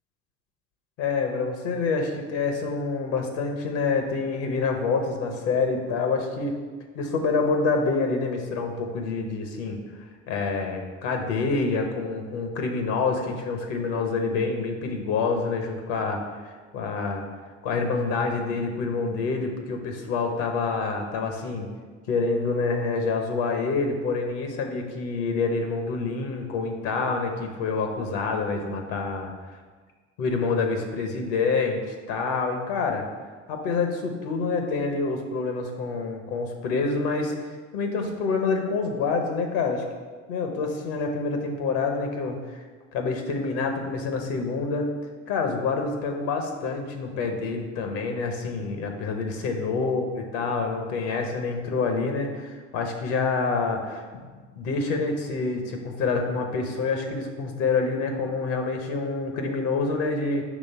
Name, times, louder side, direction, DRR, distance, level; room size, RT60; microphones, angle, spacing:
voice 1, 1.0-6.6 6.9-9.8 10.3-17.2 17.6-21.7 22.1-29.3 30.2-33.1 33.5-39.9 40.3-42.4 42.9-44.9 45.3-54.2 54.6-60.4, left 4 dB, 80° left, 4 dB, 1.0 m, -27 dB
5.3 x 3.3 x 5.5 m, 1.4 s
supercardioid pair, 70°, 32 cm